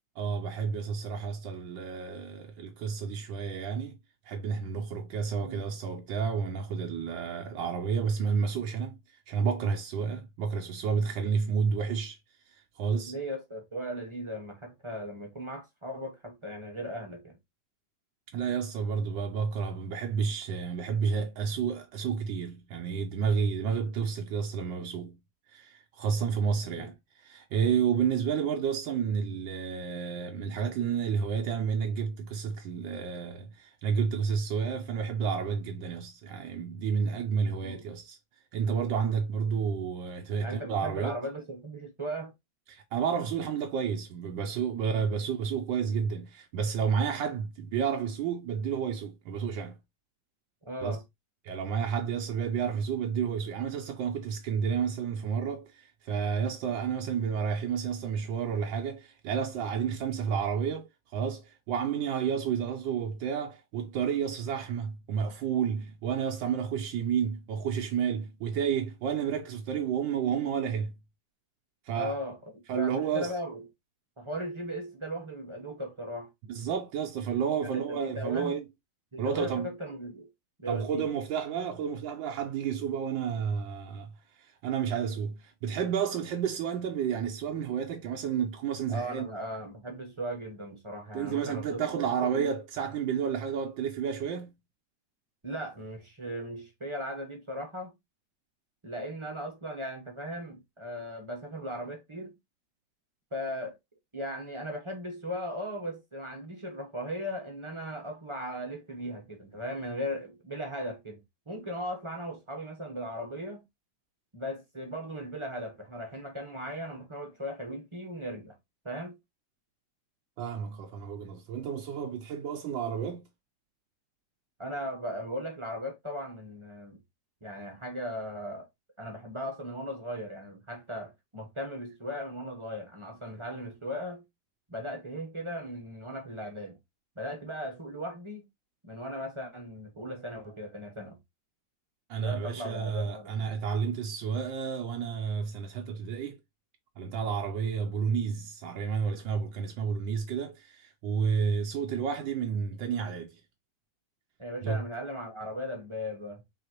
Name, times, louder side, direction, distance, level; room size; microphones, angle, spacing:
voice 1, 0.2-4.0 4.3-9.0 9.3-12.2 12.8-13.1 18.3-25.2 25.5-26.9 27.2-38.2 38.5-41.2 42.7-49.8 50.8-51.0 51.4-70.9 71.9-72.1 72.7-73.3 76.5-78.6 79.2-79.7 80.7-84.1 84.4-89.3 91.1-94.5 120.4-123.3 142.1-146.4 147.0-153.4 154.6-154.8, right 7 dB, 85° right, 1.4 m, -31 dB
voice 2, 13.1-17.4 26.6-26.9 37.6-37.8 40.4-42.3 44.9-45.0 50.6-51.0 71.9-73.7 74.2-76.3 77.6-78.6 79.1-80.3 80.6-81.1 88.9-92.5 95.4-97.9 98.8-102.4 103.3-103.8 104.1-113.6 114.3-118.6 118.8-119.1 124.6-127.0 127.4-128.7 129.0-134.2 134.7-136.8 137.2-138.5 138.8-141.2 142.2-143.3 154.4-156.4, equal, 25° right, 0.7 m, -37 dB
5.7 x 2.9 x 2.9 m
omnidirectional pair, 2.0 m